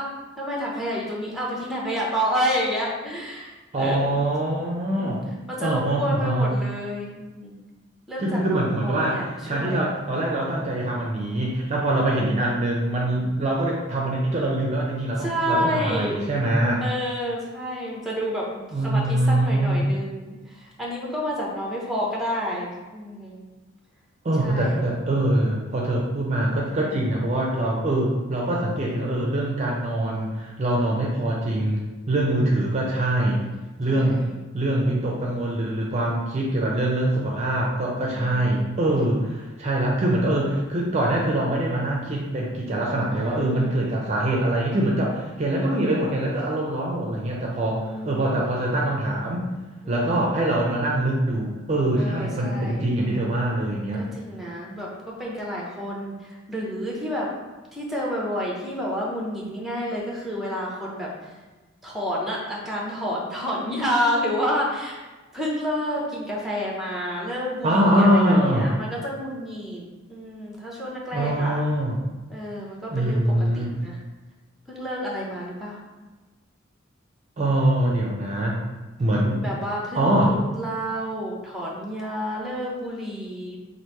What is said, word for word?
ทำไมถังขยะอยู่ตรงนี้เอาไปที่ถังขยะต่ออะไรอย่างเงี้ยอ๋อมันจะรบกวนไปหมดเลยเริ่มจากคือเหมือนเหมือนกับว่าการที่เราตอนแรกเราตั้งใจทำอันนี้แล้วพอเราไปเห็นอีกอันหนึ่งมันเราก็เลยทำอันนี้จนเราลืมแล้วจริงๆเราต้องเราต้องทำอะไรใช่ไหมเออใช่จะดูแบบสมาธิสั้นหน่อยๆนึงอันนี้มันก็มาจากเราไม่พอก็ได้เออแต่แต่เออพอเธอพูดมาก็ก็จริงนะเพราะว่าเราเออเราก็สังเกตเห็นเออเรื่องการนอนเรานอนไม่พอจริงเรื่องมือถือก็ใช่เรื่องเรื่องวิตกกังวลหรือหรือความคิดเกี่ยวกับเรื่องเรื่องสุขภาพก็ก็ใช่เออใช่แล้วคือเหมือนเออคือก่อนหน้าคือเราไม่ได้มานั่งคิดเป็นกิจลักษณะเลยว่าเออมันเกิดจากสาเหตุอะไรคือเหมือนกับเห็นแล้วก็มีไปหมดเห็นแล้วก็อารมณ์ร้อนหมดอะไรเงี้ยแต่พอเออพอแต่พอจะตั้งคำถามแล้วก็ให้เรามานั่งนึกดูเออใช่มันเป็นจริงอย่างที่เธอว่าเลยอย่างเงี้ยก็จริงนะแบบก็เป็นกันหลายคนหรือที่แบบที่เจอบ่อยๆที่แบบว่าหงุดหงิดง่ายๆเลยก็คือเวลาคนแบบถอนอะอาการถอนถอนยาหรือว่าเพิ่งเลิกกินกาแฟมาเลิกบุอ๋หรี่อะไรแบบเนี้อยมันก็จะหงุดหงิดอืมถ้าช่วงแรอ๋กๆอะอเออมันก็อืเป็นเรื่องปกตินะม เพิ่งเลิกอะไรมาหรือเปล่าเออเดี๋ยวนะเหมือนแบบว่าอ๋อ เพิ่งหยุดเหล้าถอนยาเลิกบุหรี่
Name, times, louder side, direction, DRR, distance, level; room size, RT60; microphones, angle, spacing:
voice 1, 0.0-4.2 5.0-5.2 5.5-7.6 8.1-9.9 12.0-12.6 15.2-16.2 16.8-23.4 24.4-24.9 32.4-32.8 33.9-34.4 38.1-38.7 43.1-43.8 47.7-48.4 49.8-50.4 52.0-52.9 54.0-57.3 57.7-61.1 61.8-65.0 65.3-69.8 70.1-71.6 72.3-74.0 74.7-75.8 79.4-83.7, equal, ahead, -3 dB, 0.7 m, -30 dB
voice 2, 3.7-5.2 5.6-6.5 8.2-16.8 18.7-19.9 24.2-31.8 32.1-33.4 33.8-34.2 34.5-49.5 49.9-54.0 67.6-68.7 71.1-72.0 72.9-73.7 77.4-78.6 79.0-79.4 79.9-80.3, right 1 dB, 35° right, -3 dB, 0.5 m, -23 dB
3.0 x 2.5 x 4.4 m, 1.2 s
head